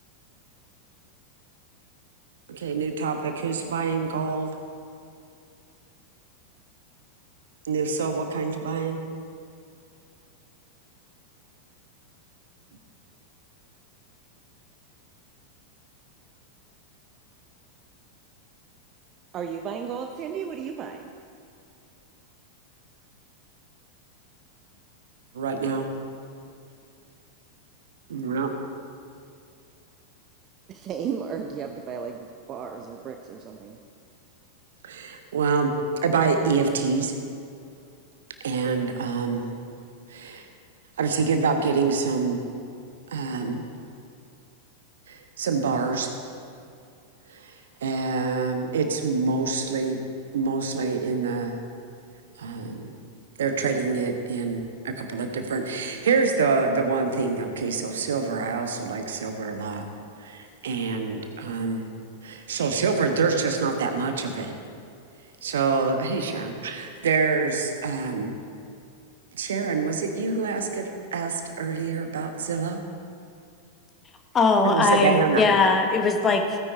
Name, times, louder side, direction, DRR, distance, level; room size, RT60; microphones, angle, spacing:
voice 1, 2.5-4.5 7.6-9.0 25.3-25.9 28.1-28.5 34.8-35.7 36.0-37.1 38.4-39.5 40.1-40.4 41.0-42.4 43.1-43.6 45.1-46.1 47.8-50.0 50.3-51.6 52.4-52.9 53.4-59.8 60.2-61.8 62.2-64.5 65.4-68.4 69.3-72.8 74.6-75.4, right 5 dB, 65° right, 5 dB, 1.2 m, -26 dB
voice 2, 19.3-21.1 30.7-33.8, right 7 dB, 30° right, 5 dB, 0.7 m, -34 dB
voice 3, 74.3-76.6, left 4 dB, 20° left, 4 dB, 1.3 m, -20 dB
16.0 x 9.9 x 4.2 m, 2.4 s
figure-of-eight pair, 90°, 0 cm